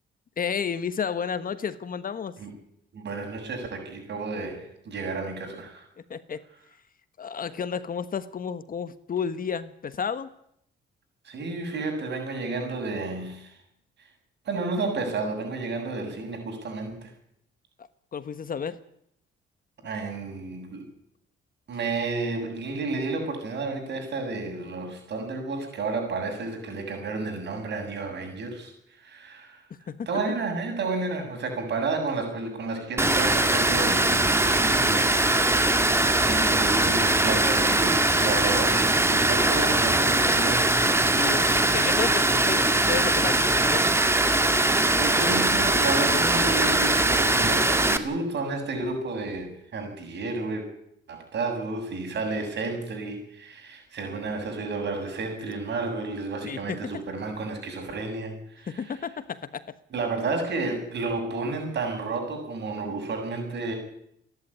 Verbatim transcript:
Hey, Misa, buenas noches, ¿cómo andamos? Mm, Buenas noches, aquí acabo de llegar a mi casa. Ah, ¿qué onda? ¿Cómo estás? ¿Cómo, cómo estuvo el día? ¿Pesado? Sí, fíjate, vengo llegando de... Bueno, no tan pesado, vengo llegando del cine justamente. ¿Cuál fuiste a ver? En- Me di- le di la oportunidad ahorita esta de los Thunderbolts, que ahora parece que le cambiaron el nombre a New Avengers. Está buena, ¿eh? Está buena. O sea, comparada con las, pel- con las que ya teníamos pendientes, no sé, lo, lo recomiendo. ¿Qué, qué fue lo que te, qué, qué fue lo que más te gustó? Mm, Pues así, sus similitud son este grupo de antihéroes adaptados y sale Sentry. Si alguna vez has oído hablar de Sentry en Marvel, es Sí. básicamente Superman con esquizofrenia. La verdad es que lo ponen tan roto como no- usualmente.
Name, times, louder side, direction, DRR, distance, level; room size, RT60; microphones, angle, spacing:
voice 1, 0.4-2.4 6.1-6.4 7.2-10.3 18.1-18.8 29.9-30.4 41.2-43.8 56.4-56.8 58.7-59.6, left 6 dB, 45° left, 13 dB, 1.3 m, -32 dB
voice 2, 2.9-5.8 11.2-13.6 14.5-17.1 19.8-20.9 21.7-28.7 29.0-29.6 30.1-35.3 35.6-40.8 44.9-50.6 51.1-59.0 59.9-63.8, right 3 dB, 60° right, 4 dB, 7.4 m, -31 dB
Water, 33.0-48.0, right 2 dB, 15° right, 1.8 m, -21 dB
27.0 x 11.0 x 9.9 m, 0.75 s
cardioid pair, 90°, 20 cm